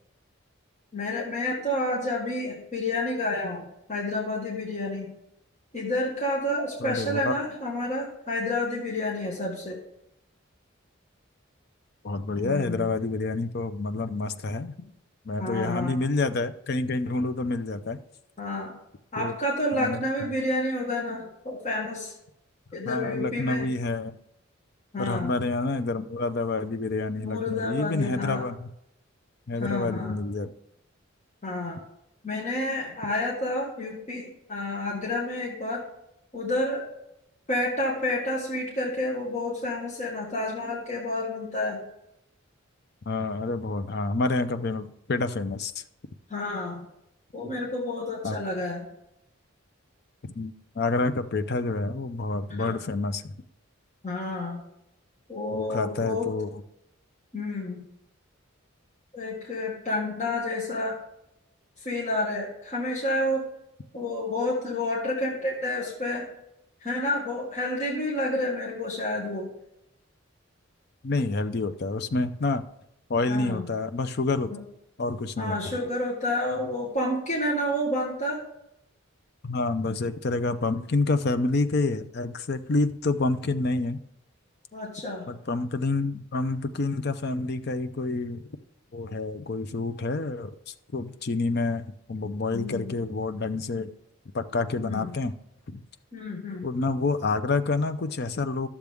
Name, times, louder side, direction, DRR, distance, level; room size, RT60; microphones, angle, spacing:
voice 1, 0.9-5.1 5.7-9.8 12.4-12.9 15.4-15.9 18.4-18.7 19.1-22.1 22.7-23.7 24.9-25.4 27.2-28.5 29.6-30.2 31.4-31.8 32.2-35.9 36.3-36.9 37.5-41.8 46.3-46.8 47.3-48.9 52.6-52.7 54.0-54.6 55.3-56.3 57.3-57.8 59.1-61.0 61.8-63.5 63.9-66.3 66.8-69.5 73.3-73.7 74.5-74.6 75.4-78.4 84.7-85.3 92.5-93.0 94.8-95.1 96.1-96.7, left 1 dB, 35° left, -3 dB, 1.8 m, -29 dB
voice 2, 6.8-7.4 12.0-14.8 15.3-18.0 19.2-19.3 19.8-20.0 22.9-24.1 25.0-28.7 29.5-30.5 43.1-45.8 48.2-48.4 50.2-53.3 55.5-56.6 71.0-72.6 73.1-74.5 75.0-75.6 79.4-84.0 85.3-88.4 88.9-93.9 94.3-95.3 95.7-95.8 96.6-98.7, left 3 dB, 50° left, 10 dB, 0.6 m, -28 dB
12.0 x 7.2 x 3.5 m, 0.81 s
head